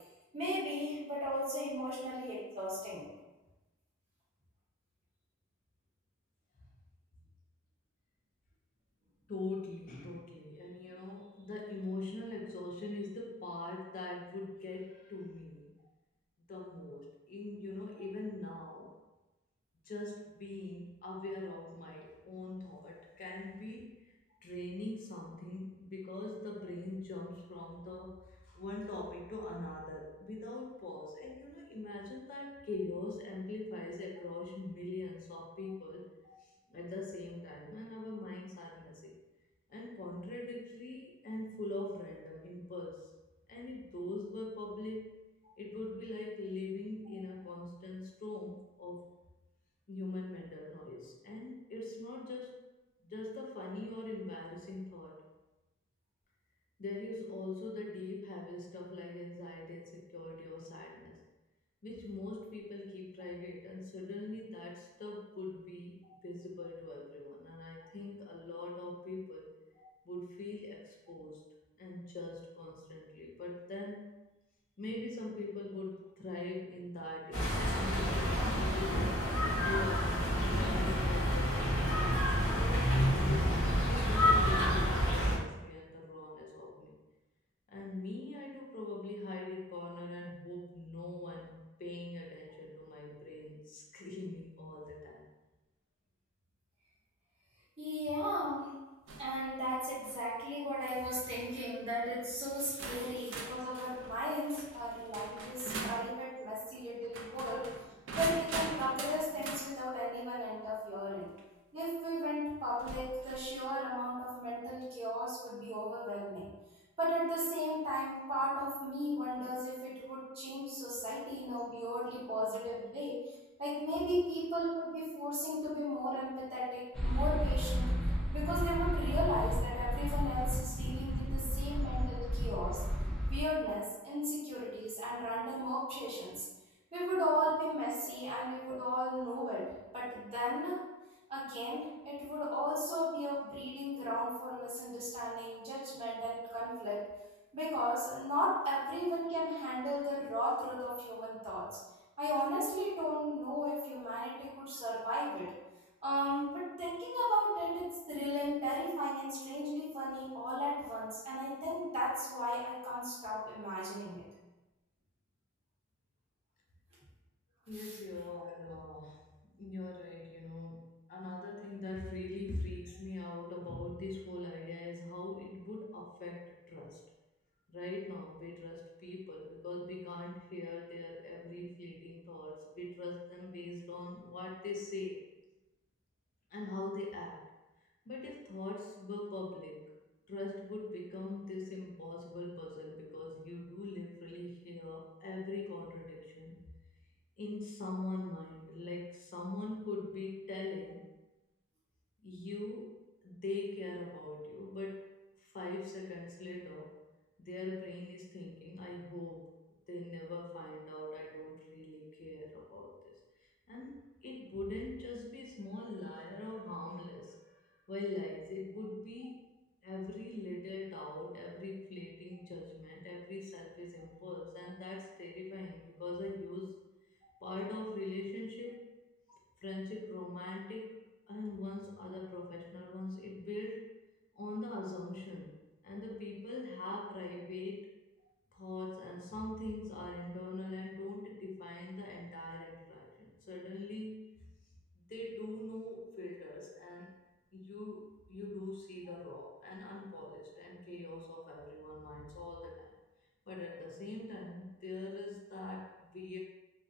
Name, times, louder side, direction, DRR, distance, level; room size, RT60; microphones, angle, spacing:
voice 1, 0.3-3.0 97.8-98.7 99.2-107.7 108.1-111.3 111.7-116.5 117.0-127.9 128.3-132.8 133.2-136.5 136.9-139.7 139.9-140.8 141.3-147.0 147.5-151.7 152.2-155.5 156.0-164.2 167.7-167.9, equal, 30° right, -8 dB, 0.9 m, -36 dB
voice 2, 9.3-15.7 16.5-18.9 19.8-24.1 24.4-36.1 36.4-39.1 39.7-43.1 43.5-45.2 45.6-49.0 49.9-52.6 53.1-55.2 56.8-61.2 61.8-69.5 70.1-71.4 71.8-74.1 74.8-79.1 79.6-87.0 87.7-95.3 110.9-111.0 167.7-169.2 169.6-177.0 177.7-185.2 186.5-187.5 188.1-190.0 190.3-196.6 197.4-201.0 202.2-203.0 203.2-205.1 205.4-207.0 207.4-209.5 209.9-213.1 213.4-217.6 217.9-219.4 219.8-226.8 227.4-228.9 229.6-233.9 234.4-235.6 235.8-237.9 238.5-244.3 245.0-247.1 247.5-252.9 253.5-256.4, left 2 dB, 45° left, -1 dB, 0.4 m, -43 dB
sound 1, 77.3-85.4, equal, 75° left, 0.9 m, -29 dB
sound 2, 99.1-99.4 99.9-100.2 101.0-101.3 102.2-102.3 102.8-106.1 107.0-109.7 111.4-111.5 112.8-113.5, right 3 dB, 75° right, 0.4 m, -43 dB
sound 3, 126.9-133.4, equal, 5° left, 0.6 m, -33 dB
2.5 x 2.1 x 2.5 m, 1.1 s
head